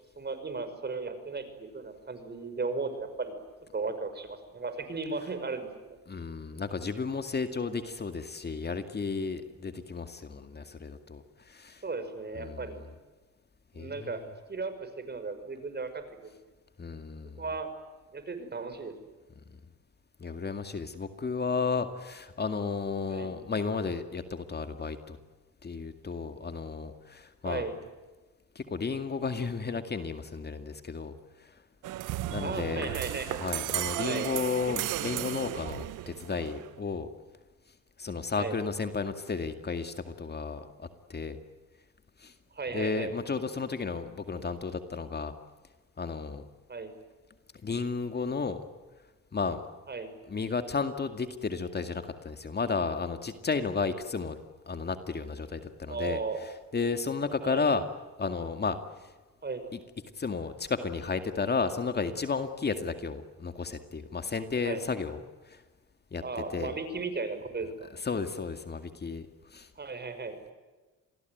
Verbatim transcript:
その今それをやってないっていう風な感じで思うとやっぱりちょっとワクワクしますね。まあ責任もあるんですけど。うん、なんか自分も成長できそうですし、やる気出てきますもんね、それだと。そうですね、やっぱり、えー、なんかスキルアップしていくのが自分で分かってくる。うん、そこはやってて楽しいです。いや羨ましいです。僕はあのーはいまあ、今までやったことあるバイトっていうと、あのーまあはい、結構リンゴが有名な県に今住んでるんですけど、なので、はいはいはいはい、あのリンゴ、リンゴ農家の手伝いをそのサークルの先輩のつてで一回したことがあって、はいでまあ、ちょうどその時の僕の担当だったのがあの、はい、リンゴのまあ実がちゃんとできてる状態じゃなかったんですよ。まだあのちっちゃいのがいくつもあのなってるような状態だったので、でその中からあの、まあはい、い, いくつも近くに生えてたら、その中で一番大きいやつだけを残せっていう、まあ、剪定作業をやってて、間引きみたいなことですか？そうですそうです、間引き、はいはいはい、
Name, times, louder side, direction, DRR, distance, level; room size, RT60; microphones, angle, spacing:
voice 1, 0.2-3.4 3.7-5.7 11.8-12.8 13.7-14.2 14.5-16.3 17.4-17.7 18.1-18.9 23.1-23.3 27.4-27.8 32.4-33.4 34.0-34.3 38.3-38.6 42.5-43.2 46.7-46.9 49.9-50.1 55.9-56.4 57.4-57.6 59.4-59.7 64.6-64.8 66.2-67.9 69.8-70.4, right 4 dB, 35° right, 10 dB, 5.7 m, -35 dB
voice 2, 6.1-11.8 12.4-12.8 13.8-14.2 16.8-17.4 20.2-25.2 25.6-27.6 28.6-31.5 32.3-32.9 33.4-37.1 38.0-41.4 42.2-42.3 42.7-45.3 46.0-46.4 47.6-48.6 49.3-49.6 50.3-54.4 54.7-57.8 58.2-59.1 59.7-59.8 60.2-65.2 65.5-65.6 66.1-66.7 67.9-69.7, left 4 dB, 35° left, 8 dB, 2.2 m, -33 dB
sound 1, 31.8-36.8, right 15 dB, 90° right, 1.1 m, -35 dB
27.5 x 20.5 x 9.3 m, 1.3 s
cardioid pair, 90°, 30 cm